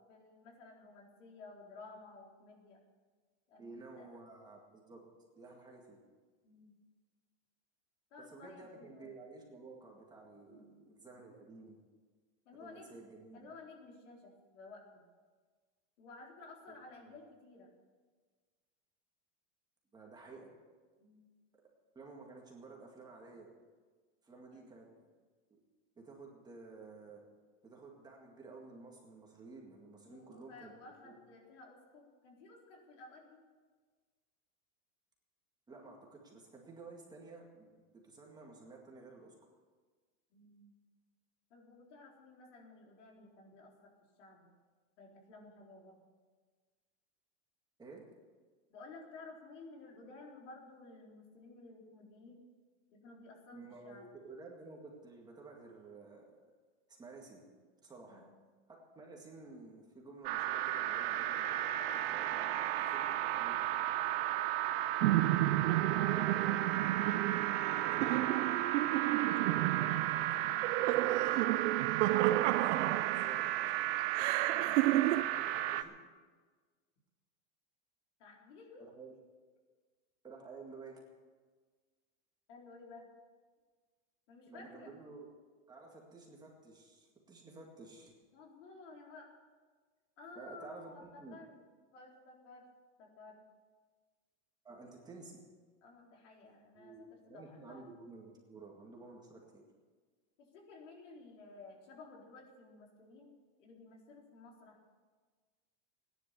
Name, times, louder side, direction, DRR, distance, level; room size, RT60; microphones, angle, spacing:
voice 1, 0.1-2.8 3.5-4.2 6.4-6.8 8.1-9.1 10.5-10.8 12.5-13.0 13.3-15.0 16.0-17.7 21.0-21.3 24.5-24.7 30.0-33.4 40.3-40.7 41.5-43.9 44.2-44.5 45.0-45.9 48.7-52.4 52.9-54.1 58.1-58.4 62.3-62.6 65.6-66.6 67.9-68.8 78.2-78.9 82.5-83.1 84.3-84.9 88.3-89.3 90.2-91.6 91.9-92.7 93.0-93.4 95.8-97.9 100.4-104.8, left 3 dB, 85° left, -1 dB, 4.1 m, -54 dB
voice 2, 3.6-5.0 5.3-6.0 8.3-11.8 12.6-13.5 16.7-16.8 17.0-17.1 19.9-20.5 21.9-23.5 24.2-24.9 25.5-25.6 26.0-27.2 27.6-30.7 31.0-31.2 35.7-39.3 47.8-48.0 53.5-56.4 56.9-57.4 57.8-58.3 58.7-61.5 61.9-62.4 62.9-63.7 66.4-66.5 67.7-71.6 72.3-73.5 74.5-76.0 78.8-79.1 80.2-81.0 84.5-85.3 85.7-88.1 90.4-91.4 94.6-95.4 96.7-99.6, right 3 dB, 10° right, -1 dB, 2.1 m, -52 dB
sound 1, 60.2-75.8, right 13 dB, 55° right, 0.9 m, -34 dB
sound 2, 65.0-73.5 74.1-75.2, right 16 dB, 75° right, 0.5 m, -31 dB
17.0 x 10.5 x 6.9 m, 1.5 s
supercardioid pair, 165°, 35 cm